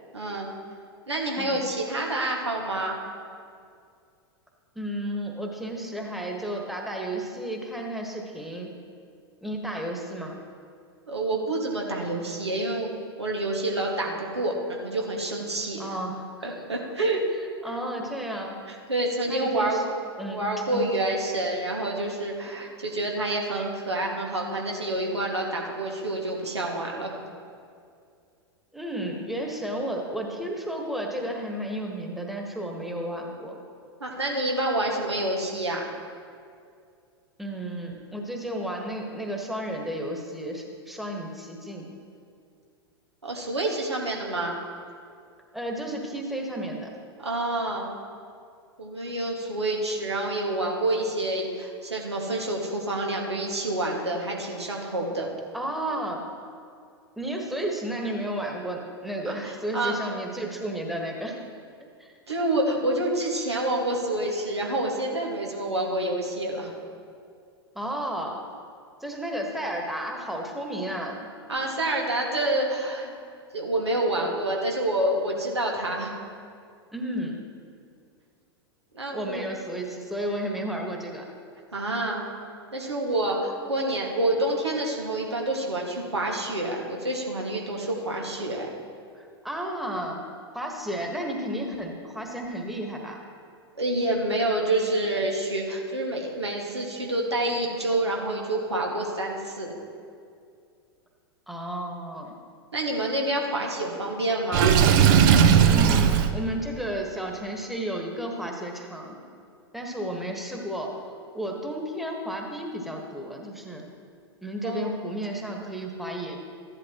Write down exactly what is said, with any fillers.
嗯，那你还有嗯其他的爱好吗？嗯，我平时还就打打游戏，看看视频。你打游戏吗？呃，我不怎么打游戏，因为我游戏老打不过，然后就很生气。哦哦，这样。对，曾那你经玩儿平时，玩儿过嗯嗯，原神，然后就是就觉得它也很可爱、很好看，但是有一关老打不过去，我就不想玩了。嗯，原神我我听说过这个还蛮有名的，但是我没有玩过。啊，那你一般玩什么游戏呀？嗯，我最近玩那那个双人的游戏《双影奇境》，哦，Switch 上面的吗？呃，就是 P C 上面的。哦，我们有 Switch，然后也玩过一些像什么《分手厨房》，两个人一起玩的，还挺上头的。哦，你 Switch 那你没有玩过那个 Switch 上啊，面最出名的那个？对，我我就之前玩过 Switch，然后我现在没怎么玩过游戏了。哦，就是那个塞尔达，好出名啊！啊，塞尔达这这我没有玩过，但是我我知道它。嗯，我没有 那我 Switch，所以我也没玩过这个。啊，但是我过年我冬天的时候一般都喜欢去滑雪，我最喜欢的运动是滑雪。啊，滑雪，那你肯定很滑雪很厉害吧？呃，也没有就是学，就是每每次去都待一周，然后就滑过三次。哦，那你们那边滑雪方便吗？嗯，我们这个小城市有一个滑雪场，但是我没试过。我冬天滑冰比较多，就是我们这边湖哦面上可以滑野。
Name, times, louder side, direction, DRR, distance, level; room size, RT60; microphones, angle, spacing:
voice 1, 0.1-0.5 1.1-3.0 11.1-12.9 13.2-15.9 16.4-17.2 18.7-19.8 20.3-27.2 34.0-35.8 43.2-44.6 47.2-47.9 48.8-55.3 59.3-59.9 62.3-66.7 71.5-73.1 73.5-76.1 78.9-79.5 81.7-82.2 82.7-88.7 93.8-99.7 102.7-104.7 114.6-114.9, right 1 dB, 85° right, -1 dB, 1.8 m, -28 dB
voice 2, 4.7-8.7 9.4-10.4 15.8-16.5 17.6-18.6 19.3-19.9 20.2-20.9 28.7-33.5 37.4-41.9 45.5-46.9 55.5-56.2 57.2-61.4 62.0-62.1 67.7-68.4 69.0-71.3 76.9-77.4 79.1-81.2 89.1-90.2 90.5-93.2 101.5-102.3 105.7-109.2 109.7-111.0 111.3-113.8 114.4-116.4, right 1 dB, ahead, 0 dB, 1.4 m, -32 dB
Water / Sink (filling or washing), 104.5-106.3, right 8 dB, 50° right, 0.8 m, -17 dB
15.0 x 11.0 x 3.0 m, 2.3 s
figure-of-eight pair, 95°, 14 cm